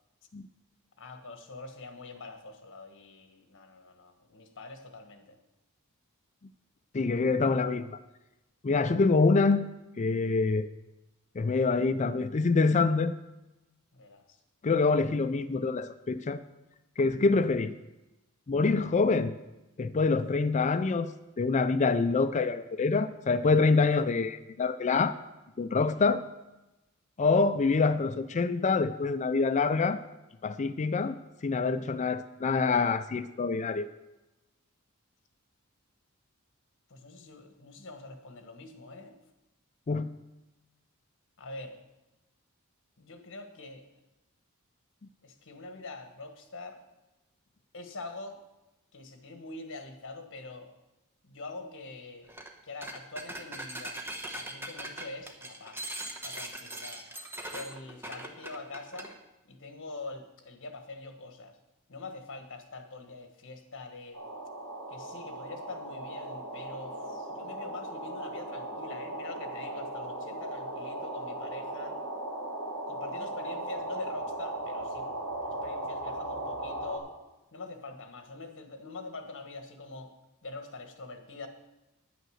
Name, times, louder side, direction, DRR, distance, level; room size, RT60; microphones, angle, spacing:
voice 1, 1.0-5.4 13.9-14.4 23.9-24.0 25.9-26.1 36.9-39.2 41.4-41.8 43.0-43.8 45.2-46.8 47.7-48.4 48.9-50.7 51.2-52.3 52.6-54.1 54.3-55.8 56.2-57.1 57.5-59.1 59.4-61.6 61.9-64.2 64.9-72.0 72.9-75.1 75.4-77.1 77.5-80.1 80.4-81.5, left 3 dB, 60° left, 6 dB, 1.5 m, -44 dB
voice 2, 6.9-7.8 8.6-9.7 10.0-10.7 11.4-13.1 14.6-16.4 17.0-17.7 18.5-19.3 19.8-25.2 25.6-26.2 27.2-30.0 30.4-31.2 31.4-33.9 39.9-40.1, left 4 dB, 35° left, 12 dB, 0.4 m, -26 dB
Sounds For Earthquakes - Spoon Cup Plate, 52.3-52.5 52.8-59.1, right 1 dB, 10° right, 1.1 m, -40 dB
sound 1, 64.1-77.0, right 1 dB, 70° right, 4.6 m, -37 dB
9.9 x 9.2 x 6.4 m, 1.0 s
head